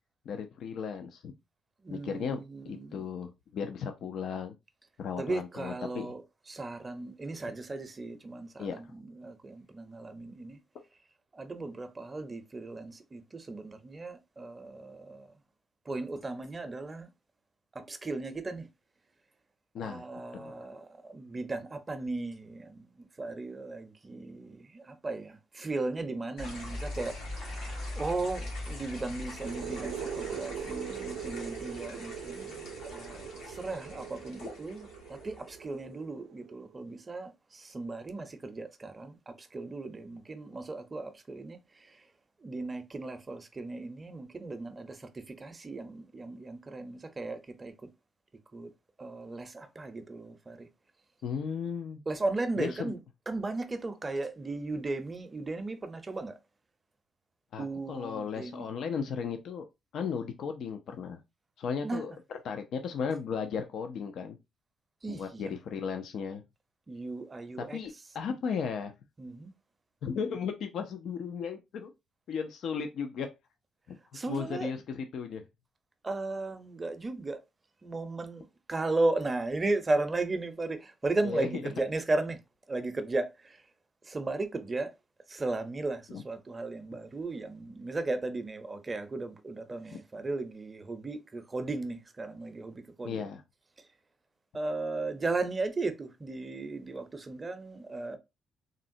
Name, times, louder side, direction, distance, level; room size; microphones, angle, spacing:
voice 1, 0.3-1.3 1.9-4.5 5.0-6.1 8.6-8.8 19.7-20.1 20.3-20.5 51.2-52.0 52.6-52.9 57.5-59.7 59.9-61.2 61.6-62.1 62.4-64.4 65.1-66.4 67.6-68.9 70.0-71.9 72.3-73.3 73.9-74.0 74.3-75.4 81.2-81.6 86.1-86.2 93.0-93.4, left 6 dB, 70° left, 0.4 m, -35 dB
voice 2, 1.8-3.1 5.2-10.6 11.3-15.3 15.9-17.1 17.7-18.7 19.8-42.0 42.4-47.7 48.5-48.7 49.0-50.7 52.1-56.3 57.6-58.7 61.8-62.2 65.0-65.5 66.9-68.1 69.2-69.5 74.1-74.7 76.0-77.4 77.8-82.4 82.7-83.6 84.0-84.9 85.3-93.3 94.5-98.2, right 2 dB, 25° right, 0.6 m, -36 dB
sound 1, 26.4-35.8, left 2 dB, 90° left, 1.3 m, -42 dB
sound 2, 29.3-36.8, right 8 dB, 85° right, 0.4 m, -41 dB
3.7 x 2.1 x 2.6 m
cardioid pair, 90°, 0 cm